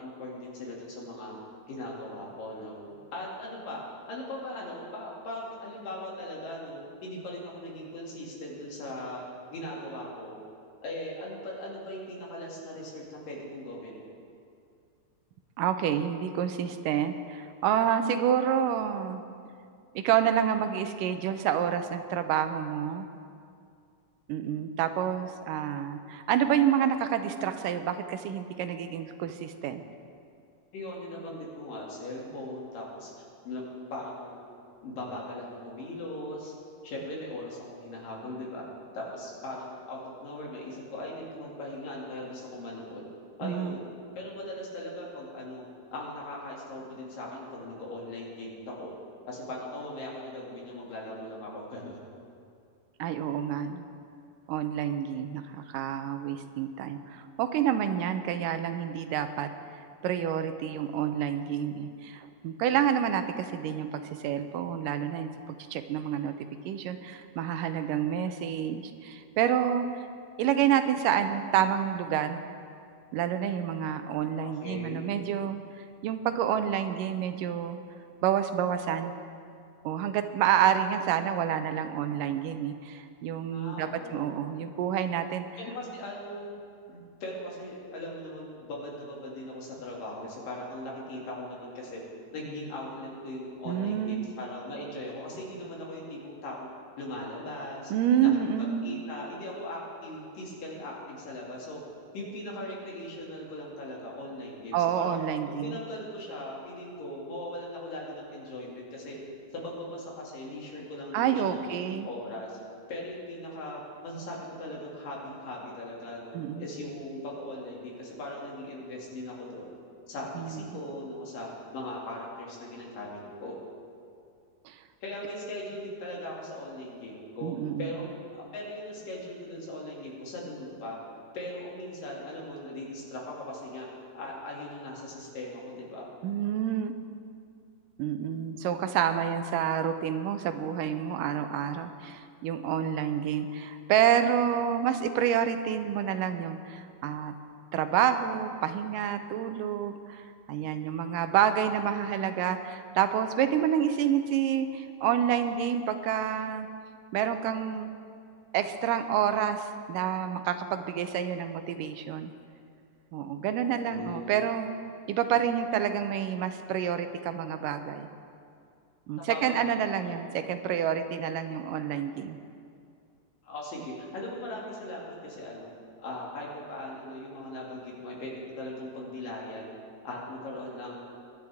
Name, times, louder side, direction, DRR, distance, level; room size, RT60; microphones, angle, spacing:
voice 1, 0.0-1.3 1.7-3.8 4.1-9.2 9.5-10.4 10.8-14.0 30.7-33.7 33.9-34.4 34.8-36.5 36.8-38.6 38.9-43.0 43.4-43.9 44.1-45.6 45.9-48.9 49.3-52.0 74.4-75.1 83.5-84.2 85.6-86.5 86.9-92.0 92.3-96.7 97.0-97.9 98.2-98.3 98.8-101.8 102.1-105.2 105.5-109.2 109.5-112.6 112.9-119.7 120.1-123.6 125.0-127.5 127.8-131.0 131.3-133.9 134.1-136.1 163.8-164.2 169.2-170.2 173.4-175.7 176.0-179.7 180.0-181.0, left 1 dB, 85° left, -3 dB, 4.1 m, -39 dB
voice 2, 15.6-19.2 20.0-23.1 24.3-29.8 43.4-43.8 53.0-53.9 54.5-59.5 60.0-66.3 66.7-69.9 70.4-72.4 73.1-75.6 76.0-77.8 78.2-79.1 79.8-85.5 93.7-94.2 97.9-98.8 104.7-105.8 111.1-112.1 116.3-116.7 120.4-120.8 124.7-124.8 127.4-127.9 136.2-136.9 138.0-147.4 147.7-156.7 157.1-157.9 158.5-162.3 163.1-164.7 165.1-168.1 169.1-172.4, right 9 dB, 85° right, 9 dB, 2.3 m, -28 dB
22.0 x 11.0 x 3.6 m, 2.4 s
omnidirectional pair, 3.8 m